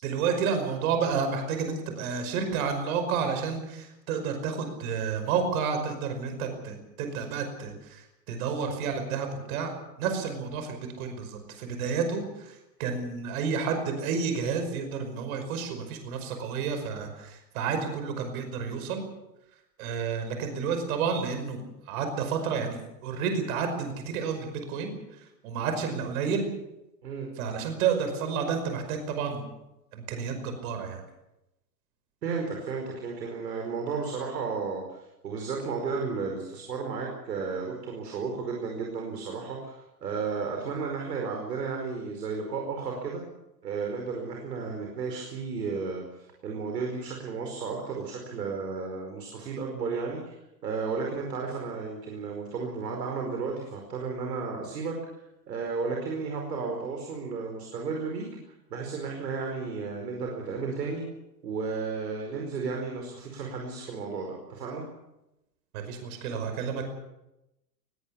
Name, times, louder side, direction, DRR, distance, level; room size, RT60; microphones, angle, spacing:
voice 1, 0.0-9.7 10.0-19.0 19.8-26.5 27.4-29.5 29.9-31.0 65.7-66.8, right 6 dB, 55° right, 6 dB, 5.5 m, -30 dB
voice 2, 32.2-43.2 43.6-50.4 50.6-54.9 55.5-58.2 58.7-61.0 61.4-64.8, right 4 dB, 75° right, 1 dB, 5.0 m, -33 dB
21.5 x 18.5 x 7.1 m, 0.92 s
hypercardioid pair, 110°, 50 cm